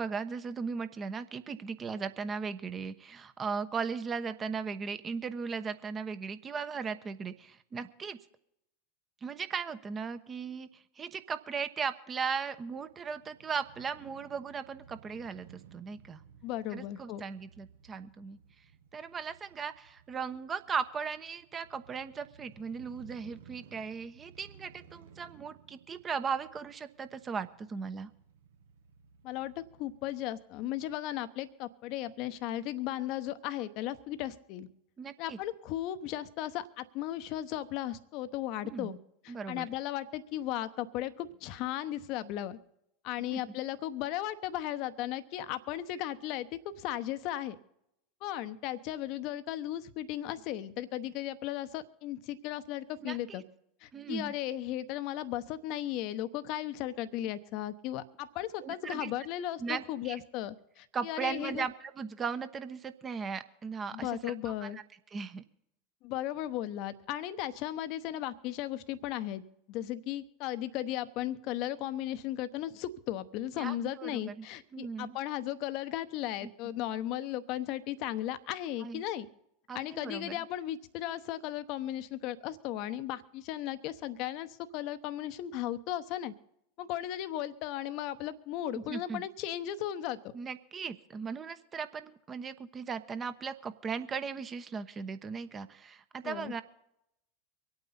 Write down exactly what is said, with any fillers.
बघा, जसं तुम्ही म्हटलं ना, की पिकनिकला जाताना वेगळे, अ, कॉलेजला जाताना वेगळे, इंटरव्ह्यूला जाताना वेगळे किंवा घरात वेगळे. नक्कीच. म्हणजे काय होतं ना, की हे जे कपडे आहेत ते आपला मूड ठरवतं किंवा आपला मूड बघून आपण कपडे घालत असतो, नाही का? खरंच बरोबर. खूप हो. सांगितलं छान तुम्ही. तर मला सांगा, रंग, कापड आणि त्या कपड्यांचा फिट म्हणजे लूज आहे, फिट आहे, हे तीन घटक तुमचा मूड किती प्रभावी करू शकतात असं वाटतं तुम्हाला? मला वाटतं खूपच जास्त. म्हणजे बघा ना, आपले कपडे आपल्या शारीरिक बांधा जो आहे त्याला फिट असतील, तर नक्कीच. आपण खूप जास्त असा आत्मविश्वास जो आपला असतो तो हं. वाढतो आणि बरोबर. आपल्याला वाटतं, की वाह! कपडे खूप छान दिसतात आपल्यावर आणि आपल्याला खूप बरं वाटतं बाहेर जाताना, की आपण जे घातलंय ते खूप साजेसं आहे. पण त्याच्या विरुद्ध जर का लूज फिटिंग असेल, तर कधी-कधी आपल्याला असं इन्सिक्युअर असल्यासारखं फील येतं. नक्कीच. की हं. "अरे, हे तर मला बसत नाहीये. लोकं काय विचार करतील याचा?" किंवा आपण ते स्वतःच तर दिसत घाबरलेलो असतो खूप नक्कीच. जास्त, की "अरे, हे कपड्यांमध्ये जर" आपलं बुजगावणं तर दिसत नाही आहे ना, अशासारखं बरोबर. मनात येते. बरोबर बोललात आणि त्याच्यामध्येच आहे ना बाकीच्या गोष्टी पण आहेत. जसं की कधी-कधी आपण कलर कॉम्बिनेशन करताना चुकतो. आपल्याला अगदी समजत नाही, बरोबर. की हं. आपण हा जो कलर घातलाय तो नॉर्मल लोकांसाठी चांगला आहे की आहेच. नाही? आणि अगदी कधी-कधी बरोबर. आपण विचित्र असं कलर कॉम्बिनेशन करत असतो आणि बाकीच्यांना किंवा सगळ्यांनाच तो कलर कॉम्बिनेशन भावतो असं नाही. मग कोणीतरी बोलतं आणि मग आपला मूड पूर्णपणे चेंजच होऊन जातो. नक्कीच. म्हणूनच तर आपण म्हणजे कुठे जाताना आपल्या कपड्यांकडे विशेष लक्ष देतो, नाही का? आता हो. बघा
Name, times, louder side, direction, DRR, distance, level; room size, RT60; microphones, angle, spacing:
voice 1, 0.0-8.2 9.2-16.2 16.7-18.4 18.9-28.1 35.0-35.4 38.6-38.9 39.3-39.7 43.3-43.4 53.0-53.4 53.9-54.3 58.6-59.1 59.6-60.1 60.9-64.8 65.1-65.4 73.5-74.5 74.7-75.2 76.4-76.5 78.8-79.0 79.7-80.4 88.7-89.3 90.3-96.6, right 5 dB, 25° right, 11 dB, 1.0 m, -37 dB
Crow / Motorcycle, 12.5-30.4, right 7 dB, 70° right, 1.2 m, -58 dB
voice 2, 16.4-17.2 29.2-34.7 35.2-39.0 39.2-42.6 43.0-47.6 48.2-53.4 53.8-61.7 63.9-64.8 66.0-69.4 69.7-79.3 79.7-86.3 86.8-90.3 96.2-96.5, left 12 dB, 50° left, 12 dB, 0.9 m, -36 dB
25.0 x 8.9 x 4.2 m, 0.80 s
figure-of-eight pair, 85°, 0 cm